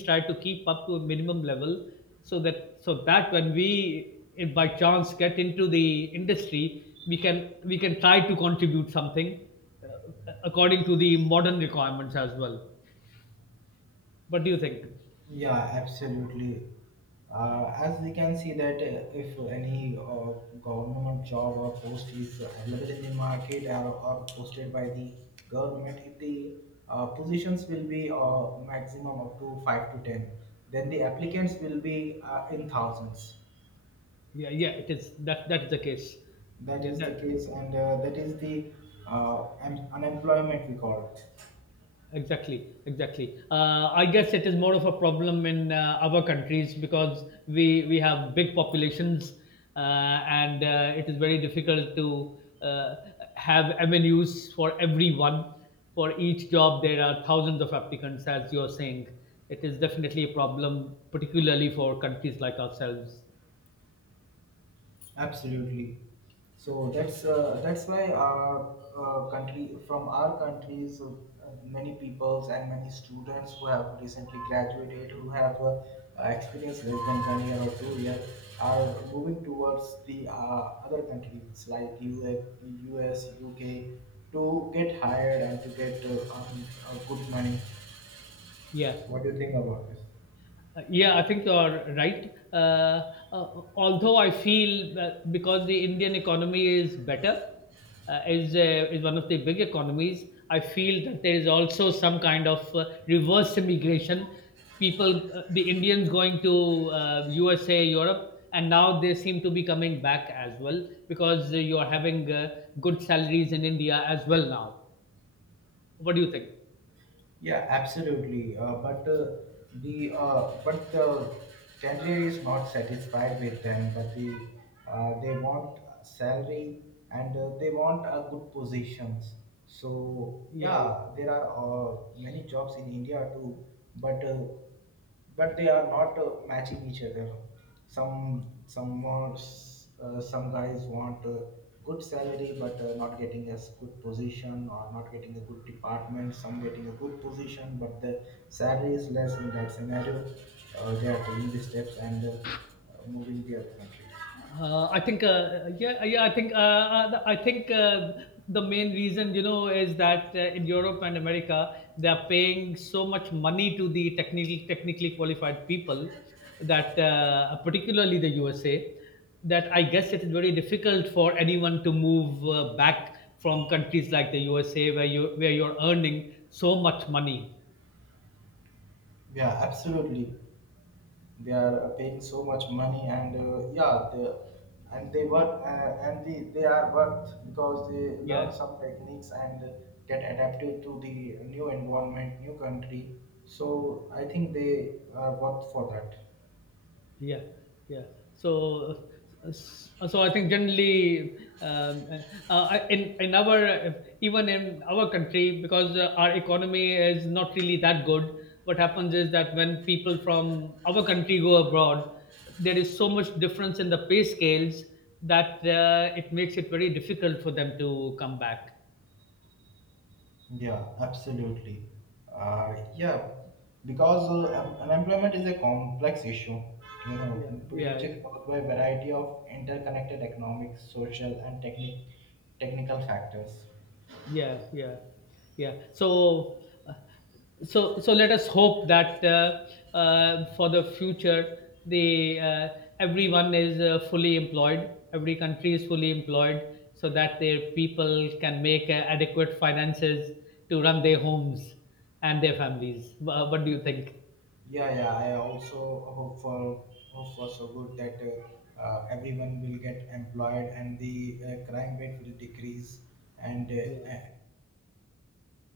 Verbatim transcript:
try to keep up to a minimum level, so that so that when we, if by chance, get into the industry, we can we can try to contribute something uh, according to the modern requirements as well. What do you think? Yeah, absolutely. Uh, as we can see that uh, if any uh, government job or post is available in the market, or, or posted by the government, if the uh, positions will be uh, maximum up to five to ten, then the applicants will be uh, in thousands. Yeah, yeah, it is that that's the case. That is the That case, and uh, that is the uh, un- unemployment we call it. Exactly, exactly. Uh, I guess it is more of a problem in uh, our countries because we we have big populations, uh, and uh, it is very difficult to uh, have avenues for everyone. For each job, there are thousands of applicants, as you're saying. It is definitely a problem, particularly for countries like ourselves. Absolutely. So that's uh, that's why our uh, country, from our countries, uh, many peoples and many students who have recently graduated, who have uh, experience less than one year or two year, are moving towards the uh, other countries like U S, U S, U K, to get hired and to get uh, um, uh, good money. Yeah. What do you think about this? Uh, yeah, I think you're right. Uh, uh, although I feel that because the Indian economy is better, uh, is uh, is one of the big economies, I feel that there is also some kind of uh, reverse immigration. People, uh, the Indians going to uh, U S A, Europe, and now they seem to be coming back as well because uh, you are having uh, good salaries in India as well now. What do you think? Yeah, absolutely. Uh, but uh, the uh, but the candidate is not satisfied with them. But the uh, they want salary, and uh, they want a good positions. So Yeah, yeah. yeah, there are uh, many jobs in India too, but uh, but they are not uh, matching each other. Some some wants, uh, some guys want uh, good salary but uh, not getting a s- good position, or not getting a good department. Some getting a good position but the salary is less. In that scenario, uh, they are taking the steps and uh, uh, moving the other countries. Uh, I think, uh, yeah, yeah. I think, uh, uh, I think uh, the main reason, you know, is that uh, in Europe and America, they are paying so much money to the technically technically qualified people that, uh, particularly the U S A, that I guess it is very difficult for anyone to move uh, back from countries like the U S A where you where you're earning so much money. Yeah, absolutely. They are uh, paying so much money, and uh, yeah, they and they work, uh, and the, they are worth because they learn Yeah, some techniques and uh, get adapted to the new environment, new country. So I think they are worth for that. yeah, yeah. So, uh, so I think generally, um, uh, uh, in in our, even in our country, because uh, our economy is not really that good. What happens is that when people from our country go abroad, there is so much difference in the pay scales that uh, it makes it very difficult for them to come back. Yeah, absolutely. Uh, yeah, because uh, un- unemployment is a complex issue, you know, Yeah, which yeah, is caused by a variety of interconnected economic, social, and technic- technical factors. yeah, yeah, yeah. So, uh, so, so let us hope that uh, uh, for the future, the uh, everyone is uh, fully employed. Every country is fully employed, so that their people can make uh, adequate finances to run their homes and their families. Uh, what do you think? Yeah, yeah. I also hope for hope for so good that uh, uh, everyone will get employed and the uh, crime rate will decrease, and uh, Yeah. uh,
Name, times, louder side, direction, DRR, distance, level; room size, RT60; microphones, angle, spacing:
voice 1, 0.0-1.8 2.3-2.5 2.9-4.0 4.4-6.7 7.1-9.3 9.8-10.1 10.4-12.6 14.3-14.8 34.3-36.1 36.8-37.1 42.1-42.6 42.9-47.2 47.5-49.3 49.8-52.2 52.6-53.0 53.3-55.4 56.0-59.0 59.6-63.1 88.7-89.0 90.8-92.2 92.5-97.4 98.1-100.2 100.5-104.3 104.8-108.2 108.5-110.8 111.1-112.5 112.8-114.7 116.0-116.5 130.5-130.9 152.4-152.6 154.4-161.7 162.0-166.1 166.6-168.8 169.4-173.0 173.4-176.2 176.5-177.4 188.2-188.5 197.2-197.4 197.9-198.0 198.4-198.9 199.4-201.3 201.6-203.9 204.2-208.3 208.7-212.0 212.6-214.8 215.2-218.6 227.4-228.1 234.3-235.0 235.6-236.4 236.9-237.0 237.7-241.5 241.9-242.7 243.0-244.9 245.1-246.6 247.0-250.2 250.7-251.6 252.2-254.0 263.9-264.0, left 3 dB, 40° left, 10 dB, 0.6 m, -25 dB
voice 2, 15.3-16.6 17.3-20.3 20.6-25.1 25.5-26.5 26.9-30.3 30.7-33.1 36.6-38.6 39.1-41.0 65.2-65.9 66.7-68.6 68.9-71.1 71.4-75.7 76.2-79.8 80.1-82.4 82.6-83.8 84.3-88.3 88.6-90.0 104.2-104.3 105.0-105.1 117.4-119.3 119.7-121.3 121.8-124.4 124.9-126.7 127.1-129.2 129.8-130.3 130.6-133.5 133.9-134.5 135.4-137.4 137.9-138.4 138.8-139.6 140.0-141.4 141.9-145.6 145.8-148.1 148.6-150.2 150.7-152.4 153.0-153.9 154.1-154.3 166.1-166.5 173.4-173.8 179.3-180.3 181.4-184.3 184.9-189.7 190.1-193.1 193.6-196.0 202.4-202.5 220.5-221.8 222.3-223.3 223.8-230.7 230.9-231.9 232.6-233.5 234.1-234.4 254.7-256.7 257.1-258.4 258.8-262.3 262.6-262.9 263.4-264.3, right 2 dB, 55° right, 5 dB, 1.4 m, -31 dB
12.0 x 8.0 x 3.6 m, 0.76 s
head